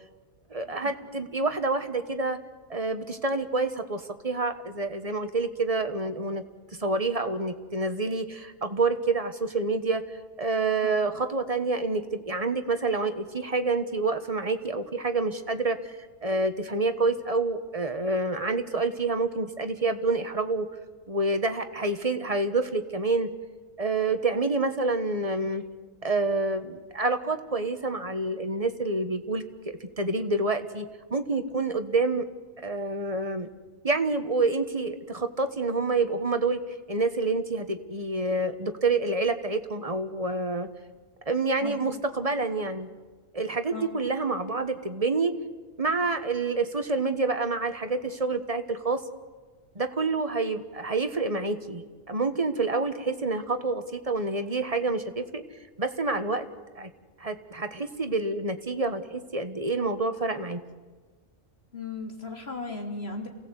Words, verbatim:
هتبقي واحدة، واحدة كده آآ بتشتغلي كويس هتوثّقيها ز زي ما قُلت لِك كده و وإنِّك تصوّريها أو إنِّك تنزّلي أخبارِك كده على السوشيال ميديا. آآ خطوة تانية إنِّك تبقي عندِك مثلًا لو أ في حاجة أنتِ واقفة معاكِ أو في حاجة مش قادرة آآ تفهميها كويس أو آآ عندِك سؤال فيها ممكن تسألي فيها بدون إحراج و وده ه هيفيد هيضيف لِك كمان. آآ تعملي مثلًا آمم آآ علاقات كويسة مع ال الناس اللي بييجوا لِك في التدريب دلوقتي، ممكن يكون قدّام آآ يعني يبقوا أنتِ تخطّطي إن هم يبقوا هم دول الناس اللي أنتِ هتبقي دكتور العيلة بتاعتهم أو آمم يعني آه، مستقبلًا يعني. الحاجات دي آه، كلّها مع بعض بتتبني مع ال السوشيال ميديا بقى، مع الحاجات الشغل بتاعِك الخاص، ده كلّه هيبقى هيفرق معاكِ. ممكن في الأول تحسّي إنها خطوة بسيطة وإن هي دي حاجة مش هتفرق، بس مع الوقت هت هت هتحسّي بالنتيجة وهتحسّي قد إيه الموضوع فرق معاكِ. إمم، بصراحة يعني عندِك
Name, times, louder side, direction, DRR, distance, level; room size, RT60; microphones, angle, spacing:
voice 1, 0.5-2.4 2.7-6.4 6.8-20.7 21.1-23.3 23.8-25.6 26.0-32.3 32.6-33.5 33.8-36.6 36.9-40.7 41.3-42.9 43.3-45.3 45.8-49.0 49.7-55.4 55.8-56.5 56.7-56.9 57.2-60.6, right 3 dB, 30° right, 8 dB, 1.4 m, -28 dB
voice 2, 61.7-63.3, left 3 dB, 55° left, 2 dB, 3.4 m, -36 dB
28.0 x 17.5 x 8.2 m, 1.4 s
omnidirectional pair, 1.3 m